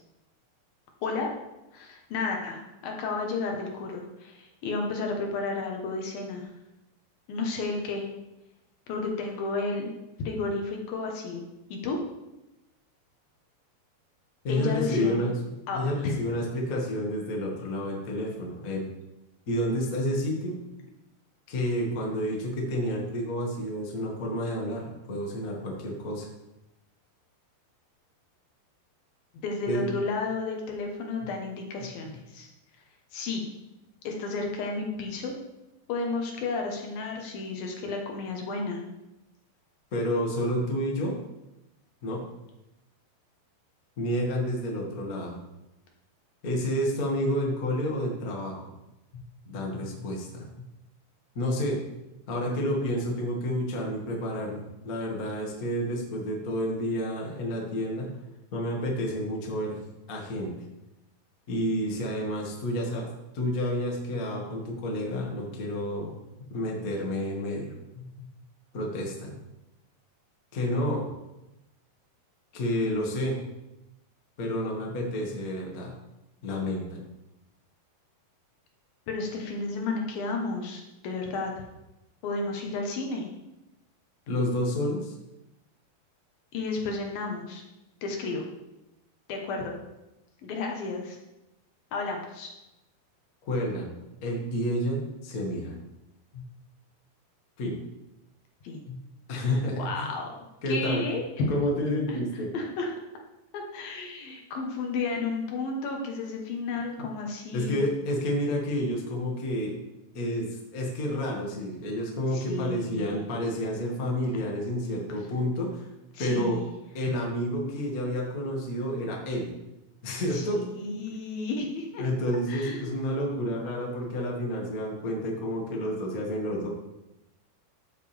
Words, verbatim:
¿Hola? Nada, acabo de llegar del curro. Iba a empezar a preparar algo de cena. No sé el qué, porque tengo el frigorífico vacío. ¿Y tú? Ella Ella recibe una, recién... ella Ah, recibe una explicación desde el otro lado del teléfono. Ven, ¿y dónde está ese sitio? Que cuando he dicho que tenía el frigo vacío es una forma de hablar. Puedo cenar cualquier cosa. desde el otro De- lado del teléfono dan indicaciones. Sí, está cerca de mi piso. Podemos quedar a cenar si dices que la comida es buena. pero solo tú y yo, ¿no? Niegan desde el otro lado. ¿Ese es tu amigo del cole o del trabajo? Dan respuesta. No sé, ahora que lo pienso tengo que ducharme y prepararme. La verdad es que después de todo el día en la tienda no me apetece mucho ver a gente. Y si además tú ya, sab- tú ya habías quedado con tu colega, no quiero meterme en medio. Protestan. Que no, que lo sé, pero no me apetece de verdad. Lamentan. Pero este fin de semana quedamos, de verdad. Podemos ir al cine Los dos solos, y después cenamos. Te escribo. De acuerdo. Gracias. Hablamos. cuelgan. Él y ella se miran. Fin. Fin. Wow. ¿Qué tal? ¿Qué? ¿Cómo te sentiste? Confundida en un punto. ¿Qué es ese final? ¿Cómo Es así? que, es que mira que ellos como que es, es que es raro, sí. Ellos como que parecían, Sí. parecían ser familiares en cierto punto, pero Sí. el amigo que ella había conocido era él, ¿cierto? Sí. Entonces es, es una locura rara porque a la final se dan cuenta y como que los dos se hacen los dos.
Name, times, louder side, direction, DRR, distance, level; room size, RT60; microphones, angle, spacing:
voice 1, 1.7-6.5 7.3-8.1 8.9-9.9 10.2-11.4 11.7-12.0 14.5-15.2 15.7-16.1 29.3-32.5 33.1-33.5 34.0-35.3 35.9-38.8 79.1-81.5 82.2-83.3 86.5-87.6 88.0-88.4 89.3-89.7 90.4-91.2 91.9-92.5 98.6-98.8 99.7-100.3 100.7-101.5 102.1-102.2 102.5-102.9 103.5-107.9 112.3-113.2 116.1-116.6 120.3-122.0 122.5-122.9, left 3 dB, 65° left, 1 dB, 2.9 m, -32 dB
voice 2, 14.4-15.3 15.7-18.9 19.5-20.6 21.5-26.3 29.7-29.8 39.9-41.2 42.0-42.2 44.0-45.4 46.4-48.7 49.4-50.5 51.3-51.8 52.3-58.1 58.5-59.8 60.1-60.5 61.5-63.1 63.3-66.2 66.5-68.0 68.7-69.4 70.5-71.1 72.5-73.4 74.4-75.9 76.4-77.1 84.3-85.1 93.5-93.9 94.2-95.8 96.3-96.4 97.6-97.8 98.9-99.0 99.3-100.1 100.6-101.1 101.5-102.5 107.5-109.7 110.1-115.9 116.2-116.6 116.9-119.5 120.0-120.6 122.0-126.7, equal, 45° left, -1 dB, 1.2 m, -30 dB
14.5 x 7.5 x 3.4 m, 0.94 s
omnidirectional pair, 4.8 m